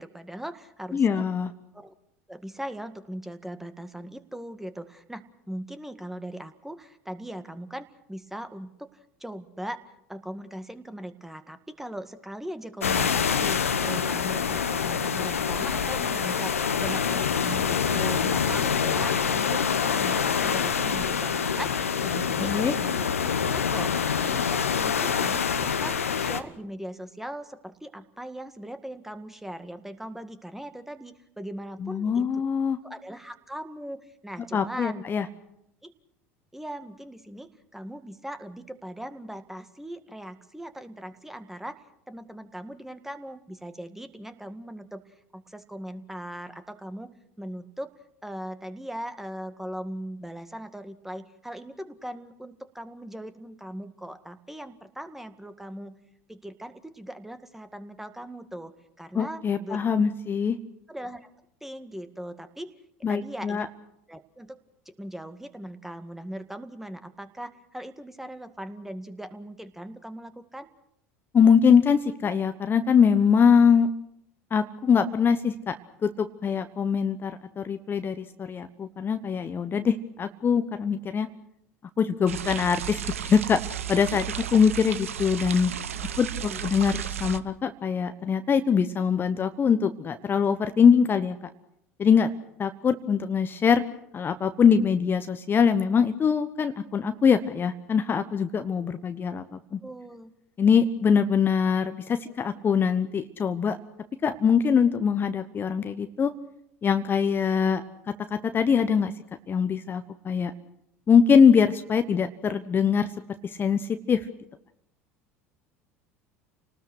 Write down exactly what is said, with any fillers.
Gitu, padahal harusnya Iya. orang juga bisa ya untuk menjaga batasan itu gitu. Nah, mungkin nih kalau dari aku tadi ya kamu kan bisa untuk coba, eee, komunikasiin ke mereka. Tapi kalau sekali aja komunikasi terus mereka ternyata merespon atau menganggap pendapat kamu itu nggak masuk, mungkin aku menyarankan dari aku memberikan saran, lebih baik Oke. tutup kok. Apa, share di media sosial seperti apa yang sebenarnya pengen kamu share, yang pengen kamu bagi. Karena ya itu tadi, bagaimanapun itu Oh. adalah hak kamu. Nah, Hak aku ya, cuman Kak, ya? i iya, mungkin di sini kamu bisa lebih kepada membatasi reaksi atau interaksi antara teman-teman kamu dengan kamu. Bisa jadi dengan kamu menutup akses komentar atau kamu menutup, eee, tadi ya, eee, kolom balasan atau reply. Hal ini tuh bukan untuk kamu menjauhi teman kamu kok, tapi yang pertama yang perlu kamu pikirkan itu juga adalah kesehatan mental kamu tuh. Karena Oke, be paham sih. itu adalah hal yang penting gitu. Tapi ya tadi Baik, ya ini Kak. berarti untuk je menjauhi teman kamu. Nah, menurut kamu gimana? Apakah hal itu bisa relevan dan juga memungkinkan untuk kamu lakukan? Memungkinkan sih, Kak, ya, karena kan memang aku nggak pernah sih, Kak, tutup kayak komentar atau reply dari story aku, karena kayak ya udah deh, aku karena mikirnya aku juga bukan artis gitu ya, Kak, pada saat itu aku mikirnya gitu dan aku waktu dengar sama Kakak kayak ternyata itu bisa membantu aku untuk nggak terlalu overthinking kali ya, Kak. Jadi nggak takut untuk nge-share hal apapun di media sosial yang memang itu kan akun aku ya, Kak, ya, kan hak aku juga mau berbagi hal apapun. Betul. Ini benar-benar bisa sih, Kak, aku nanti coba. Tapi, Kak, mungkin untuk menghadapi orang kayak gitu, yang kayak kata-kata tadi ada nggak sih, Kak, yang bisa aku kayak mungkin biar supaya tidak terdengar seperti sensitif gitu, Kak?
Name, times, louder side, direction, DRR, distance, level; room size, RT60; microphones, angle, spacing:
voice 1, 0.0-1.2 1.7-1.9 2.3-19.6 19.9-23.1 23.4-32.3 32.8-35.0 35.8-35.9 36.5-41.8 42.1-45.0 45.3-47.1 47.4-47.9 48.2-56.0 56.3-59.8 60.9-61.3 61.6-62.7 63.1-63.7 64.1-64.6 64.9-70.7 85.9-86.2 86.5-86.6 99.8-100.3 102.3-102.4, right 1 dB, 5° right, 10 dB, 1.9 m, -39 dB
voice 2, 0.9-1.5 22.4-22.7 31.8-32.8 34.5-35.3 59.1-60.6 63.0-63.7 71.3-73.9 74.5-75.7 76.0-81.3 82.0-83.6 83.9-85.7 86.2-91.4 92.0-92.3 92.6-93.8 94.1-99.8 100.6-103.8 104.2-106.3 106.8-107.8 108.3-109.1 109.5-110.5 111.1-113.1 113.4-114.2, left 6 dB, 30° left, 9 dB, 1.1 m, -23 dB
sound 1, 12.8-26.4, left 7 dB, 85° left, 1.2 m, -26 dB
sound 2, 82.3-87.4, right 9 dB, 80° right, 0.9 m, -34 dB
30.0 x 19.5 x 6.4 m, 0.74 s
figure-of-eight pair, 70°, 7 cm